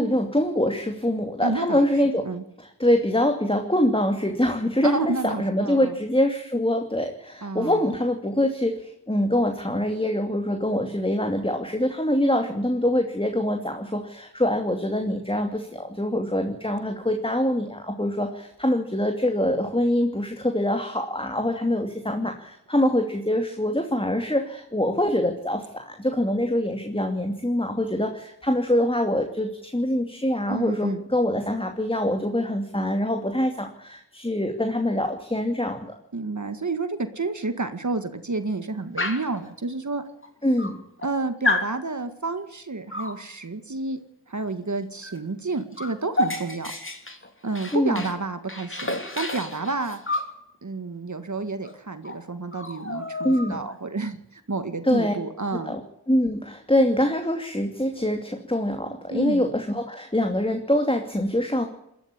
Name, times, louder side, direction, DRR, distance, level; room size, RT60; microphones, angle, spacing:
voice 1, 0.0-2.3 2.6-35.9 40.4-40.8 47.7-48.0 53.2-53.6 54.8-55.1 55.7-55.8 56.1-61.7, left 1 dB, 15° left, 4 dB, 2.6 m, -24 dB
voice 2, 1.4-1.8 2.3-2.4 4.8-6.0 7.4-7.9 30.5-31.0 36.1-40.0 41.0-44.0 44.3-46.7 47.4-50.0 50.6-55.8 59.1-59.4, right 3 dB, 45° right, 9 dB, 1.9 m, -30 dB
Dog, 39.0-39.4 40.2-40.3 40.6-41.1 41.4-41.7 42.9-43.2 45.0-45.2 45.5-48.2 48.5-50.3 51.6-51.7 52.0-52.2 52.5-53.8, left 2 dB, 30° left, 3.3 m, -30 dB
20.5 x 13.5 x 10.0 m, 0.78 s
wide cardioid pair, 60°, 40 cm